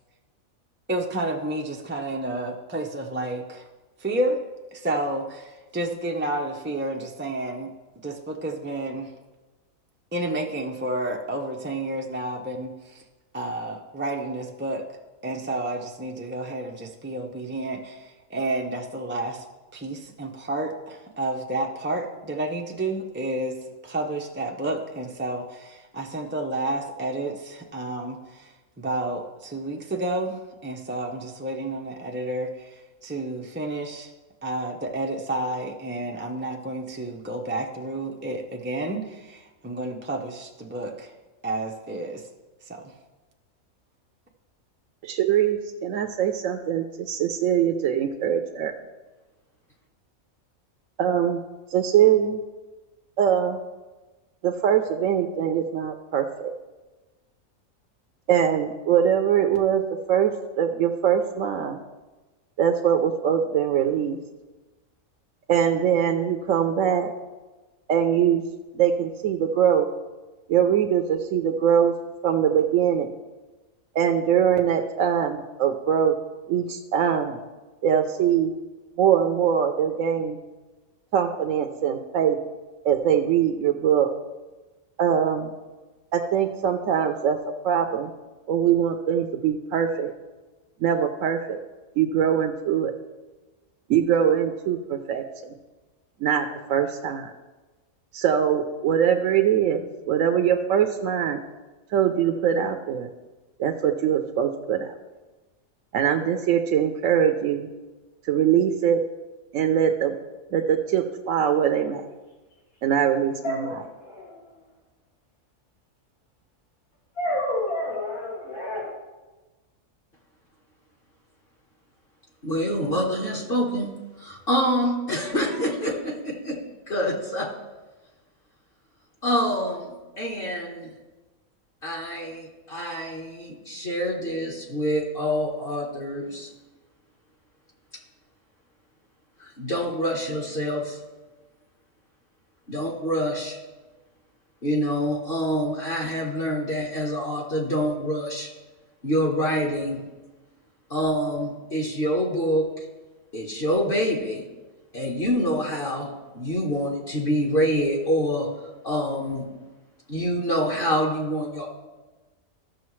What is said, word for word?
it was kind of me just kind of in a place of like fear. So just getting out of the fear and just saying, this book has been in the making for over ten years now. I've been uh, writing this book. And so I just need to go ahead and just be obedient. And that's the last piece and part of that part that I need to do is publish that book. And so I sent the last edits um, about two weeks ago. And so I'm just waiting on the editor to finish uh, the edit side. And I'm not going to go back through it again. I'm going to publish the book as is. So. Sharice, can I say something to Cecilia to encourage her? Um, Cecilia, uh, the first of anything is not perfect. And whatever it was, the first of your first mind, that's what was supposed to be released. And then you come back and you, they can see the growth. Your readers will see the growth from the beginning. And during that time of growth, each time they'll see more and more, they'll gain confidence and faith as they read your book. Um, I think sometimes that's a problem when we want things to be perfect. Never perfect. You grow into it. You grow into perfection, not the first time. So whatever it is, whatever your first mind told you to put out there, that's what you were supposed to put out. And I'm just here to encourage you to release it and let the let the chips fall where they may. And I release my mind. Well, Mother has spoken. Um, cause uh, um, and I I share this with all authors. Don't rush yourself. Don't rush. You know, um, I have learned that as an author, don't rush your writing. Um, it's your book, it's your baby, and you know how you want it to be read, or um, you know how you want your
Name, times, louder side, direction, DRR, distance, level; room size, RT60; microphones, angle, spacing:
voice 1, 0.9-3.7 4.0-4.4 4.7-7.7 8.0-9.1 10.1-13.0 13.3-14.9 15.2-19.4 19.7-34.1 34.4-41.1 41.4-42.3 42.6-42.9, right 1 dB, 15° right, 1 dB, 0.3 m, -30 dB
voice 2, 45.0-48.8 51.0-51.4 51.7-52.4 53.2-53.6 54.4-56.5 58.3-59.8 60.1-60.3 60.6-61.8 62.6-64.2 65.5-67.1 67.9-68.4 68.7-69.9 70.5-71.9 72.2-73.1 73.9-76.1 76.5-77.4 77.8-78.5 79.0-80.4 81.1-82.4 82.8-84.1 85.0-85.6 86.1-87.4 87.6-88.1 88.5-90.1 90.8-91.6 92.0-92.9 93.9-95.5 96.2-97.3 98.1-101.4 101.9-103.1 103.6-104.9 105.9-107.7 108.3-109.0 109.5-110.1 110.5-112.1 112.8-113.9, right 9 dB, 75° right, 4 dB, 1.0 m, -22 dB
sound 1, 111.7-111.8 113.4-114.4 117.2-118.9, left 1 dB, 75° left, 2.8 m, -29 dB
voice 3, 122.4-126.6 126.9-127.5 129.2-130.9 131.8-136.5 139.4-141.0 142.7-143.6 144.6-148.5 149.0-150.0 150.9-152.7 153.3-154.5 154.9-158.5 158.8-159.5 160.1-161.7, equal, 40° left, -2 dB, 1.4 m, -26 dB
14.5 x 6.4 x 3.1 m, 1.2 s
omnidirectional pair, 1.5 m